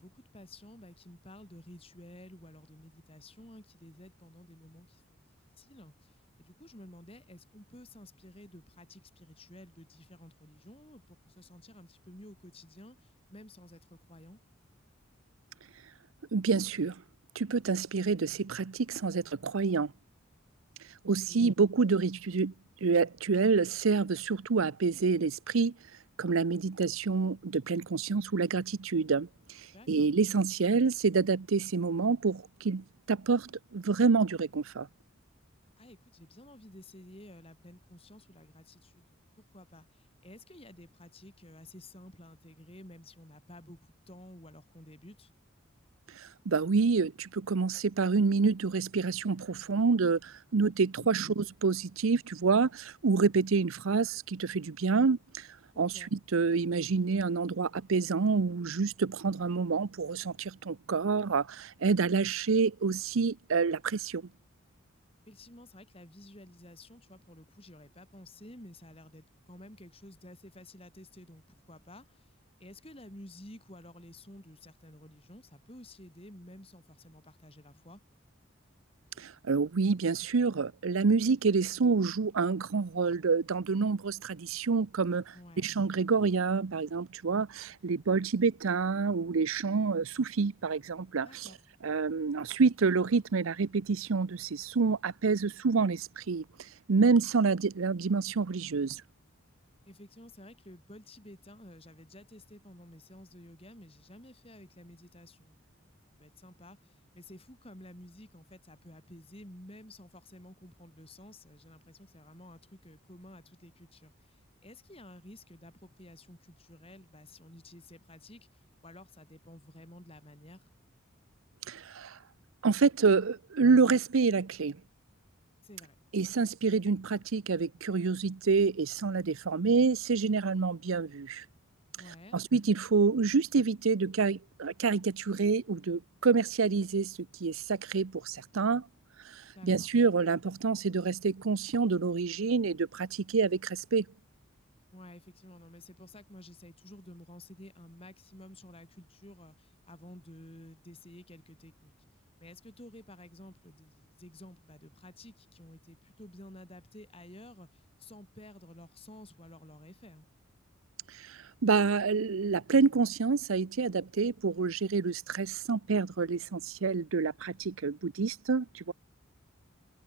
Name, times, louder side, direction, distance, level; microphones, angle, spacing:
voice 1, 0.0-5.2 5.6-14.4 21.3-21.5 29.7-30.1 35.8-39.2 39.5-45.3 51.0-51.3 55.7-56.1 65.3-72.3 72.6-78.0 85.3-85.7 91.2-91.6 99.9-105.7 106.2-120.7 125.6-125.9 131.9-132.4 139.5-139.9 144.9-151.9 152.4-160.3, left 1 dB, 25° left, 7.9 m, -52 dB
voice 2, 16.3-17.0 17.4-19.9 21.0-22.5 22.8-25.7 26.2-29.3 29.9-34.9 46.2-55.5 55.8-64.2 79.2-91.5 91.8-96.4 96.9-99.0 121.7-122.2 122.6-124.8 126.1-131.4 132.3-138.8 139.3-144.1 161.2-168.9, right 4 dB, 80° right, 0.6 m, -28 dB
head